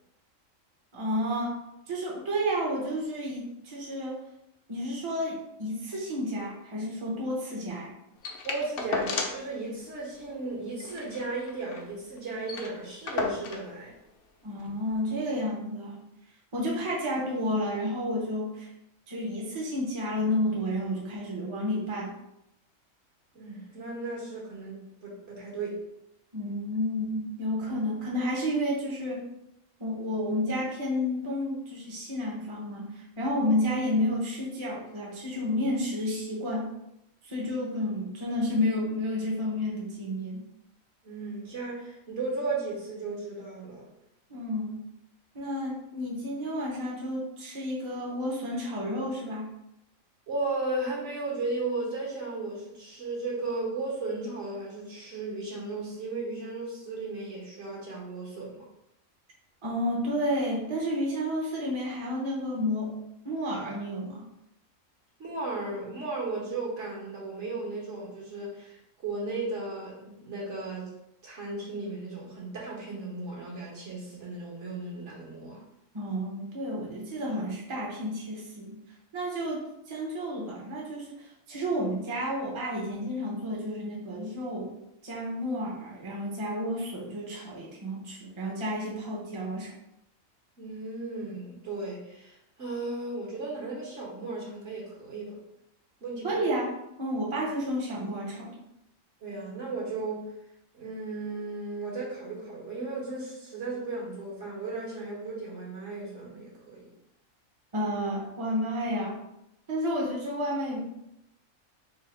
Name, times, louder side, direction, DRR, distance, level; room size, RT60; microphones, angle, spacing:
voice 1, 0.9-1.6 1.9-4.2 4.7-8.0 14.4-16.0 16.5-18.7 19.1-22.2 26.3-29.2 29.8-36.7 37.2-40.4 44.3-44.8 45.3-49.5 59.6-63.0 63.2-64.3 75.9-78.8 79.1-84.7 85.0-89.7 96.2-98.5 107.7-109.2 109.7-110.8, equal, 25° right, -4 dB, 0.9 m, -31 dB
sound 1, 8.2-9.5 9.8-9.9 10.2-10.4 10.8-11.9 12.2-12.3 12.5-13.7 14.6-14.7, left 4 dB, 55° left, 0.7 m, -34 dB
voice 2, 8.4-13.9 23.3-25.8 41.0-43.8 50.3-58.6 65.2-70.9 71.2-75.6 90.6-95.4 96.0-96.4 99.2-100.3 100.7-106.9, right 3 dB, 60° right, -4 dB, 1.6 m, -35 dB
3.3 x 3.1 x 4.5 m, 0.83 s
omnidirectional pair, 1.4 m